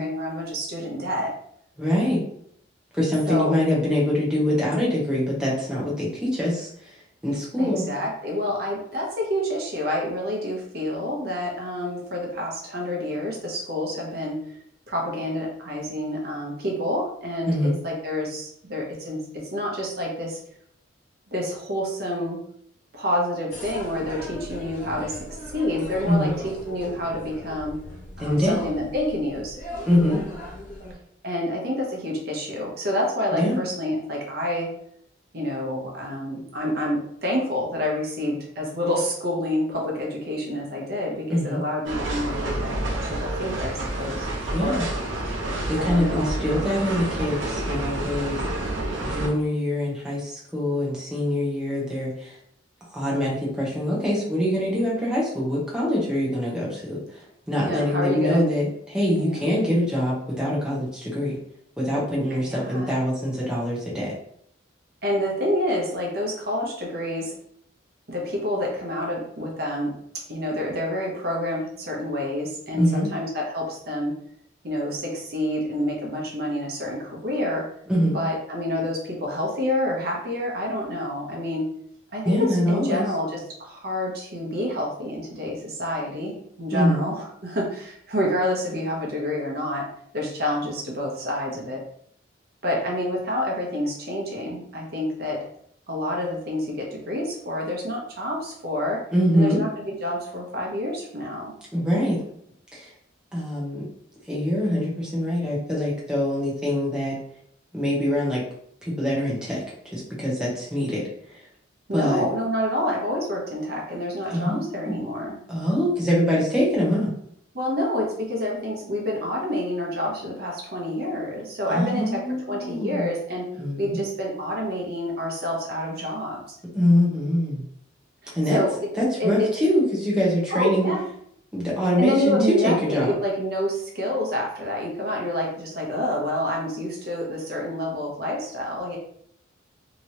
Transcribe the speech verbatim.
around a bunch of student debt. Right. For something you So might have been able to do without a degree, but that's not what they teach us in school. exactly. Well, I that's a huge issue. I really do feel that um, for the past hundred years, the schools have been propagandizing um, people, and it's Mhm. like there's there it's it's not just like this this wholesome positive thing where they're teaching you how to succeed. They're more like Mhm. teaching you how to become um, In debt. something that they can use. Mhm. And I think that's a huge issue. So that's why, like, Yeah. personally, like I, you know, um, I'm I'm thankful that I received as little schooling, public education as I did because it Mhm. allowed me to be the independent critical thinker, I suppose. Yeah. They kind of instill that in the kids nowadays. Junior year in high school and senior year, they're automatically pressuring, okay, so what are you going to do after high school? What college are you going to go to? Not Yeah, how letting are you them know gonna that, hey, you can get a job without a college degree, without putting yourself in yeah. thousands of dollars of debt. And the thing is, like those college degrees, the people that come out of with them, you know, they're they're very programmed in certain ways, and Hmm. sometimes that helps them, you know, succeed and make a bunch of money in a certain career. Hmm. But I mean, are those people healthier or happier? I don't know. I mean, I think Yeah, it's not in always. general just hard to be healthy in today's society in Hmm. general, regardless if you have a degree or not. There's challenges to both sides of it. But I mean, with how everything's changing, I think that a lot of the things you get degrees for, there's not jobs for, and there's Hmm. not going to be jobs for five years from now. Right. Um, you're one hundred percent right. I feel like the only thing that maybe around like people that are in tech, just because that's needed. But, No, no, not at all. I've always worked in tech, and there's not jobs there oh, anymore. oh, because everybody's taking them, huh? Well, no, it's because everything's we've been automating our jobs for the past twenty years. So I've been in tech for twenty Oh. years, and we've Mhm. just been automating ourselves out of jobs. Mhm. And So that's it's that's it, rough it's too, because you guys are oh training yeah. the And then you automation have to take your nothing. You job. have, like, no skills after that. You come out and you're, like, just like, "Oh, well, I'm used to this certain level of lifestyle." Like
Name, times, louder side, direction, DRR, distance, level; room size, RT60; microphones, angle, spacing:
voice 1, 0.0-1.3 3.3-3.5 7.6-14.4 14.9-17.6 17.8-20.4 21.3-22.4 22.9-25.2 25.5-27.8 28.2-29.6 31.2-34.7 35.3-44.3 44.6-44.9 45.3-46.3 57.6-58.5 59.2-59.5 62.3-62.9 65.0-67.3 68.1-69.9 70.3-74.1 74.6-77.7 78.1-81.7 82.1-89.8 90.1-91.8 92.6-95.4 95.9-99.0 99.3-101.5 111.9-115.4 117.5-123.5 123.8-126.6 128.2-128.7 129.2-129.5 130.5-131.0 132.0-139.0, left 1 dB, 55° right, -1 dB, 0.8 m, -28 dB
voice 2, 1.8-2.2 2.9-6.9 7.2-7.8 17.5-17.8 26.1-26.3 28.2-28.6 29.9-30.2 33.3-33.6 41.3-41.6 44.5-44.8 45.7-48.4 49.0-52.3 52.9-57.2 57.5-61.4 61.8-64.1 72.8-73.1 77.9-78.2 82.2-83.0 86.7-87.0 99.1-99.6 101.7-102.2 102.7-102.9 103.3-103.8 104.3-107.2 107.7-108.4 108.8-109.6 109.9-111.0 111.3-111.4 111.9-112.2 114.3-115.0 115.5-117.1 121.7-123.1 123.6-124.0 126.7-127.6 128.3-128.6 129.0-130.9 131.5-132.4 132.6-133.1, left 1 dB, 5° right, -6 dB, 0.8 m, -24 dB
sound 1, 23.5-30.9, equal, 40° left, 0.8 m, -38 dB
sound 2, 41.8-49.3, right 1 dB, 85° right, 0.7 m, -29 dB
3.0 x 2.9 x 2.8 m, 0.67 s
head